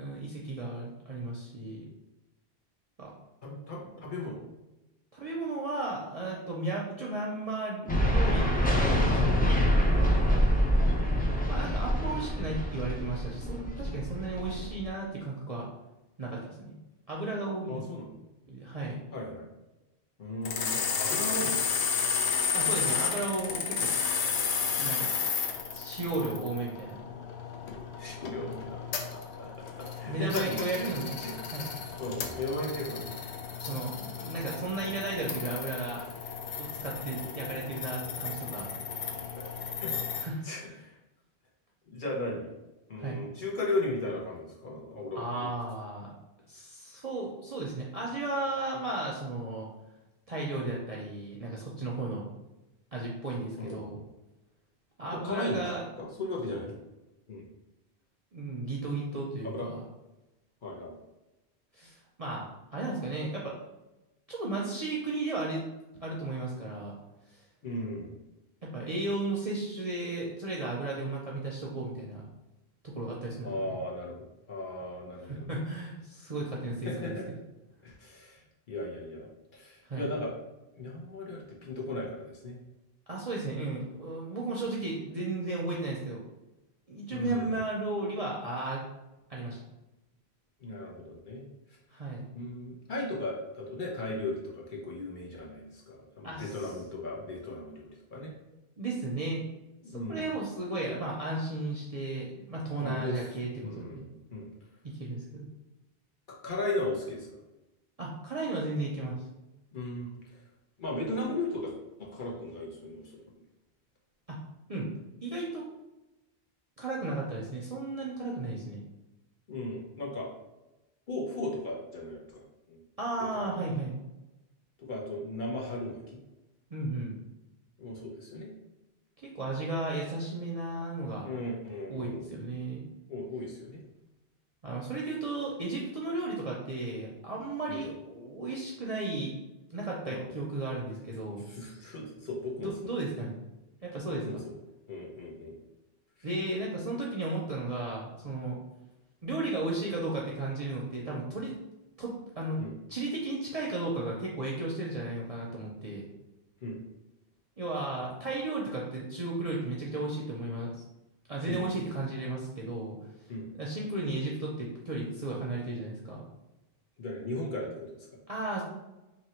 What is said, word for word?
うん、遺跡がありますし、食べ物は、えっと、ミャ、一応ミャンマー料理で、まあ、なんかあんま美味しくないって言われてましたし、そん、確かにそんなに美味しいなっていう感覚はなかったですね。油が多あ、い。そうなの。はい。はいはい。うーん。油が多いの。あ、そうですね。油を結構、なんか、使用量多めみたいな。少量。目玉焼きを焼くのに、はい。そう、目の前に結構。その、なんかそんないらないだろうけど油が使って焼かれてるなって感じとか。じゃあ何はい。うん、中華料理みたいな感じですか油を入れるって。ああ、そう、そうですね。味は、まあ、その、タイ料理だったり、なんかそっちの方の味っぽいんですけど、うん。まあ、辛いんです油が、かそういうわけじゃない。うん。うん、ギトギトという油が。か、はいはい。まあ、あれなんですかね。やっぱ、ちょっと貧しい国ではある、あると思いますから、うん。やっぱ栄養の摂取で、とりあえず油でお腹満たしとこうみたいなところがあったりするんですかね。ああ、なるほど。ああ、なるほどね。すごい勝手な推測ですけど。いやいやいや。いや、はい。なんか、ミャンマー料理ってピンとこないからですね。あ、そうですね。うん。僕も正直全然覚えてないですけど、一応ミャンうん。マー料理は、あ、ありました。なるほどね。はい。うん。タイとかだとね、タイ料理とか結構有名じゃないですか。あのあ、ベトナムすとか、ベトナム料理とかね。ですね。そこでもうん。すごい、まあ安心して、まあ東南アジア本当です。系っていうことでうん。うん。いけるんですけど。か辛いのはお好きですか？あ、辛いのは全然いけます。うん。まあ、ベトナム料理とか、まあ、辛くないですよね、おそらく。あ、うん。意外と辛くなかったですね。そんなに辛くないですね。うん。なんか、フォー、フォーとかじゃないですか。うん、ベトナああ、ムの。はいはい。とか、あと、生春巻うんうん。きもそうですよね。結構味が優しめなのがうん、うん、多いですようん。ね。お多いですよね。あの、それで言うと、エジプトの料理とかって、あんまりうん。美味しくない、なかった記憶があるんですけど、そう、そう僕もど、そう。どうですかね。やっぱそうですか。僕もそう。うん、うん、うん。で、なんかその時に思ったのが、その、料理が美味しいかどうかって感じるのって、多分、とり、と、あの、うん、地理的に近いかどうかが結構影響してるんじゃないのかなと思って、うん、要は、タイ料理とかって中国料理ってめちゃくちゃ美味しいと思います。あ、全然美味しいって感じれますけど、うん。シンプルにエジプトって距離すごい離れてるじゃないですか。だから日本からってことですか？ああ、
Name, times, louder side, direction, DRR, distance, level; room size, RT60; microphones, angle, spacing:
voice 1, 0.0-1.9 3.0-3.1 5.1-9.7 11.5-15.7 16.2-16.7 17.1-17.9 18.5-19.0 22.5-23.9 24.6-25.1 25.7-27.0 30.1-31.1 31.4-31.7 33.6-36.0 36.6-38.7 40.2-40.5 43.0-43.2 45.1-46.1 46.5-49.7 50.3-52.3 52.9-54.0 55.0-55.8 58.3-59.8 61.7-62.5 62.7-63.5 64.3-65.6 66.0-66.9 68.7-72.2 72.8-73.8 75.3-77.1 79.9-80.1 83.1-86.2 86.9-88.8 89.3-89.6 91.9-92.2 96.2-96.5 98.8-99.4 100.1-104.0 104.9-105.5 108.0-109.2 114.3-114.4 114.7-114.9 115.2-115.6 116.8-118.8 123.0-123.9 126.7-127.1 129.2-131.3 131.9-132.8 134.6-139.3 139.7-141.4 142.6-143.4 143.8-144.2 146.2-148.6 149.2-151.5 152.0-152.6 152.9-156.0 157.6-160.7 161.3-163.0 163.6-166.2 168.3-168.6, right 2 dB, 40° right, -4 dB, 0.6 m, -34 dB
voice 2, 3.4-4.4 10.3-10.5 17.7-18.2 19.1-19.5 20.2-21.6 28.0-28.8 29.1-31.3 32.0-33.2 36.6-36.7 39.4-39.5 39.8-40.1 40.4-40.9 41.9-42.5 42.9-45.5 53.6-54.0 55.1-55.6 56.0-56.8 57.3-57.5 59.4-59.8 60.6-61.0 67.6-68.2 73.4-74.2 74.5-75.7 76.8-77.3 77.8-78.4 78.7-80.3 80.8-82.6 87.1-87.6 90.6-91.5 92.3-98.3 99.8-100.3 102.8-103.3 103.6-104.5 106.4-107.3 109.7-110.4 110.8-111.7 112.0-113.2 119.5-120.3 121.1-122.4 122.7-122.8 123.3-123.6 124.8-126.2 127.8-128.5 131.2-132.3 133.1-133.8 137.7-137.9 140.1-140.3 141.5-142.7 144.1-144.5 144.9-145.6 146.2-146.3 152.6-152.7 156.6-156.8 161.4-161.6 163.3-163.5 167.0-168.1, left 1 dB, 50° left, -3 dB, 1.0 m, -36 dB
sound 1, 7.9-14.9, equal, 15° left, 0.4 m, -26 dB
sound 2, 20.4-40.2, left 6 dB, 85° left, 0.9 m, -33 dB
2.9 x 2.9 x 4.3 m, 0.99 s
omnidirectional pair, 1.1 m